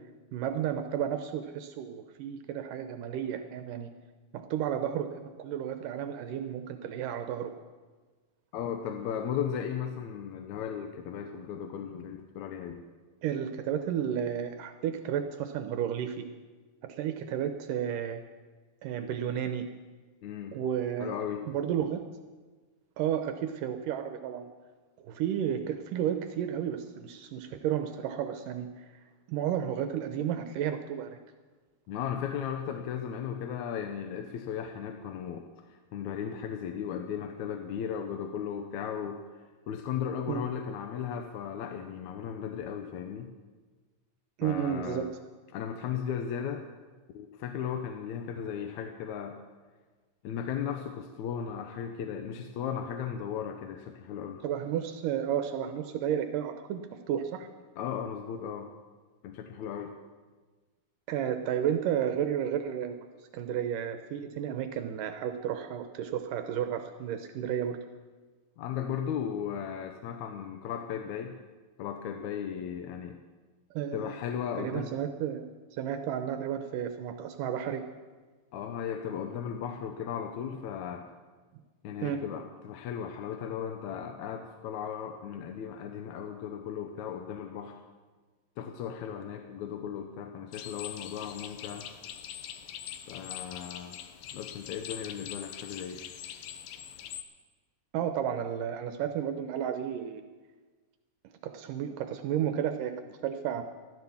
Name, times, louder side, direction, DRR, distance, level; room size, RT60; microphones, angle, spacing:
voice 1, 0.3-3.9 4.3-7.5 13.2-16.3 16.8-18.2 18.8-19.7 20.5-21.1 21.5-22.0 23.0-24.5 25.0-28.9 29.3-31.2 40.3-40.4 44.4-45.1 54.4-56.8 57.1-57.5 61.1-63.0 63.3-67.8 73.7-74.2 74.6-75.5 75.7-77.8 82.0-82.2 97.9-100.2 101.4-103.6, right 9 dB, 80° right, 8 dB, 2.3 m, -32 dB
voice 2, 8.5-12.8 20.2-20.6 21.0-21.4 31.9-39.2 39.7-43.3 44.4-45.1 45.5-46.7 47.1-49.4 50.2-54.5 57.8-58.7 59.2-59.9 68.6-71.4 71.8-73.2 73.9-74.9 78.5-81.1 81.8-87.8 88.6-91.9 93.1-94.0 94.3-96.0, left 8 dB, 70° left, 5 dB, 1.9 m, -36 dB
sound 1, 90.5-97.2, left 10 dB, 90° left, 2.6 m, -43 dB
15.0 x 12.0 x 7.1 m, 1.3 s
omnidirectional pair, 3.9 m